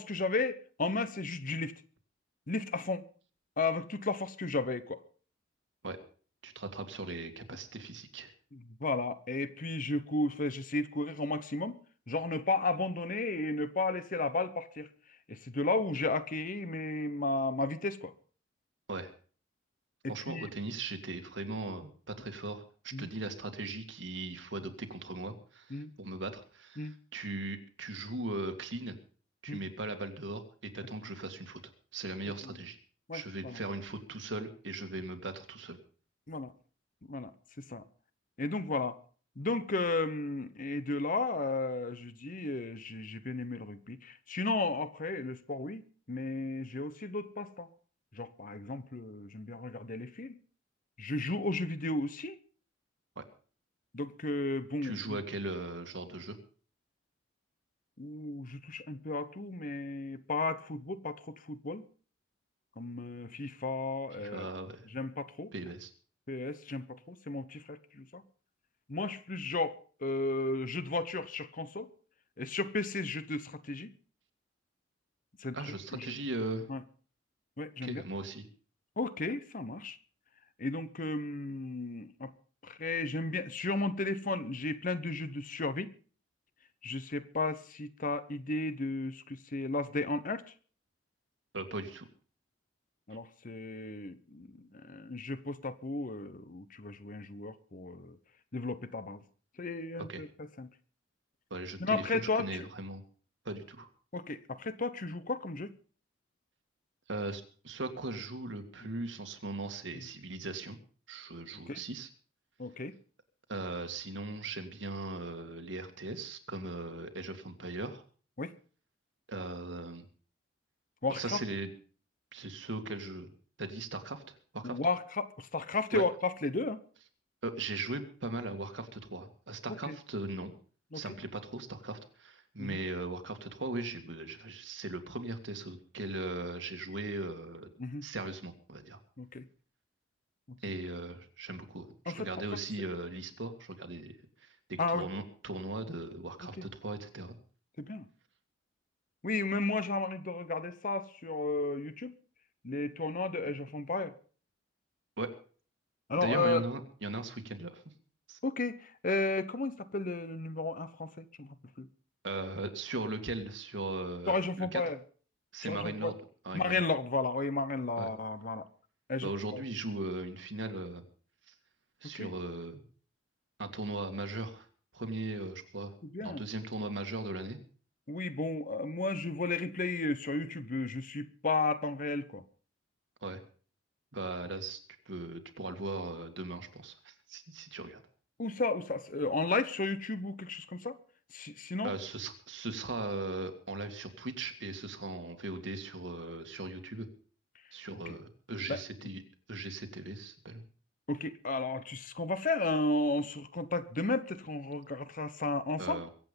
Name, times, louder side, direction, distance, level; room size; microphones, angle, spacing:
voice 1, 0.0-1.7 2.5-3.0 3.6-5.0 8.5-11.8 12.1-14.9 15.3-18.1 20.0-20.5 22.9-23.1 25.7-25.9 26.8-27.0 29.5-29.6 32.4-32.6 33.1-33.6 36.3-36.5 37.1-37.3 37.6-37.8 38.4-39.0 39.4-47.7 48.1-50.4 51.0-52.4 53.9-55.2 58.0-61.8 62.8-64.5 64.9-65.5 66.3-68.2 68.9-71.9 72.4-73.9 75.4-75.6 75.9-76.2 76.7-76.8 77.6-78.0 79.0-80.0 80.6-82.3 82.6-85.9 86.8-90.5 93.1-98.2 98.5-99.2 99.6-100.7 101.8-102.6 104.1-105.7 111.7-111.8 112.6-112.9 118.4-118.5 121.0-121.4 124.6-126.8 129.7-130.0 130.9-131.0 132.6-132.8 137.8-138.1 139.2-139.5 140.5-140.6 142.1-142.3 144.8-145.1 147.8-148.1 149.2-152.1 152.6-154.1 156.1-156.6 158.4-161.9 164.3-165.0 165.6-166.1 166.5-168.6 169.1-169.6 172.0-172.3 176.0-176.4 178.1-182.4 188.4-191.0 191.3-191.9 198.1-198.2 198.7-198.8 201.1-206.0, left 3 dB, 45° left, 0.9 m, -34 dB
voice 2, 6.4-8.3 18.9-19.1 20.1-29.0 29.4-30.4 30.7-31.6 31.9-32.8 33.1-35.8 53.2-53.3 54.8-56.4 64.2-64.9 65.5-65.9 75.5-76.7 77.8-78.5 91.5-92.0 100.1-100.2 101.5-103.0 103.4-103.9 107.1-110.8 111.1-112.1 113.5-118.0 119.3-120.1 121.1-121.7 122.3-123.3 123.6-124.8 125.9-126.0 127.4-130.5 130.9-137.7 138.0-139.0 140.6-147.3 155.2-155.3 156.2-157.8 158.3-158.4 162.2-164.8 165.5-166.1 166.5-166.8 168.0-168.1 169.2-171.0 171.5-171.6 172.0-172.8 173.6-174.7 174.9-175.9 176.2-177.6 183.2-183.4 184.1-184.8 185.1-188.0 191.8-197.1 197.7-199.2 199.5-200.6 205.8-206.1, right 2 dB, 75° right, 2.1 m, -39 dB
23.0 x 8.3 x 5.3 m
head